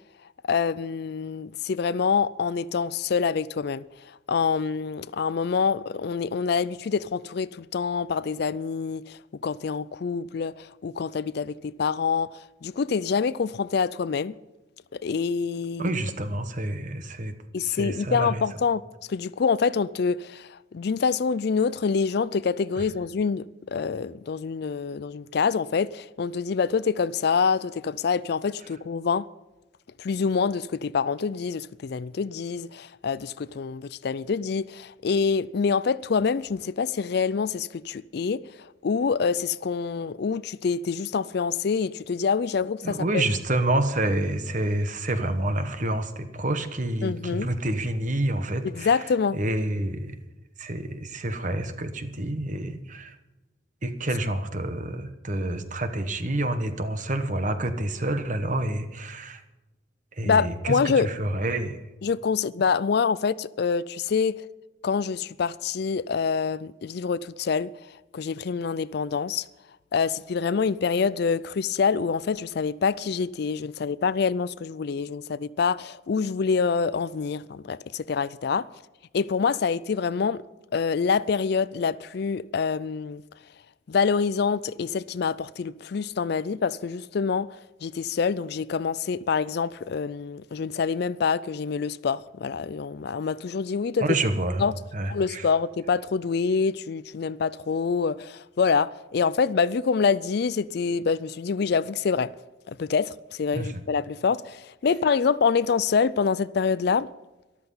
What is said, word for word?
euh, c'est vraiment en étant seul avec toi-même. En, à un moment, on est, on a l'habitude d'être entouré tout le temps par des amis, ou quand tu es en couple, ou quand tu habites avec tes parents. Du coup, t'es jamais confronté à toi-même. Oui, Et, justement, c'est, c'est, et c'est c'est ça hyper la raison. important. Parce que du coup, en fait, on te, d'une façon ou d'une autre, les gens te catégorisent dans une, euh, dans une, euh, dans une case, en fait. Et on te dit, bah, toi, t'es comme ça, toi, t'es comme ça. Et puis, en fait, tu te convaincs plus ou moins de ce que tes parents te disent, de ce que tes amis te disent, euh, de ce que ton petit ami te dit. Et, mais en fait, toi-même, tu ne sais pas si réellement c'est ce que tu es ou euh, c'est ce qu'on, ou tu t'es, t'es juste influencé et tu te dis, ah oui, j'avoue que ça, ça peut Oui, être. justement, c'est, c'est, c'est vraiment l'influence des proches qui, qui nous Mhm. définit, en fait. Exactement. Et c'est, c'est vrai ce que tu dis. Et, et quel genre de, de stratégie en étant seul, voilà que tu es seul alors, et, et Bah, qu'est-ce moi, que je, tu ferais? Je conseille, bah moi en fait, euh, tu sais, quand je suis partie euh, vivre toute seule, que j'ai pris mon indépendance, euh, c'était vraiment une période euh, cruciale où en fait je savais pas qui j'étais, je ne savais pas réellement ce que je voulais, je ne savais pas où je voulais euh, en venir, enfin bref, et cetera, et cetera. Et cetera. Et pour moi, ça a été vraiment euh, la période la plus euh, valorisante et celle qui m'a apporté le plus dans ma vie parce que justement j'étais seule donc j'ai commencé par exemple euh, je ne savais même pas que j'aimais le sport voilà on m'a on m'a toujours dit oui toi Oui, t'es je vois. forte Euh, pour le sport t'es pas trop douée tu tu n'aimes pas trop euh, voilà et en fait bah vu qu'on me l'a dit c'était bah je me suis dit oui j'avoue que c'est vrai. Euh, peut-être c'est vrai que je suis pas la plus forte mais par exemple en étant seule pendant cette période-là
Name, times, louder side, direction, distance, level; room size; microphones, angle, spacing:
voice 1, 0.4-14.3 14.9-15.9 17.5-18.8 19.1-29.3 30.0-43.2 47.0-47.5 48.6-49.4 60.2-61.1 62.0-64.4 64.8-69.5 69.9-78.7 79.1-80.4 80.7-83.2 83.9-87.5 87.8-94.0 94.6-94.7 95.1-102.3 102.7-107.1, left 5 dB, 55° left, 0.4 m, -26 dB
voice 2, 15.8-17.3 17.6-18.4 22.8-22.9 42.8-49.1 49.3-50.2 50.6-53.1 53.8-59.4 60.1-61.8 94.0-95.5 103.5-103.8, right 1 dB, 40° right, 1.2 m, -28 dB
13.5 x 12.5 x 5.6 m
head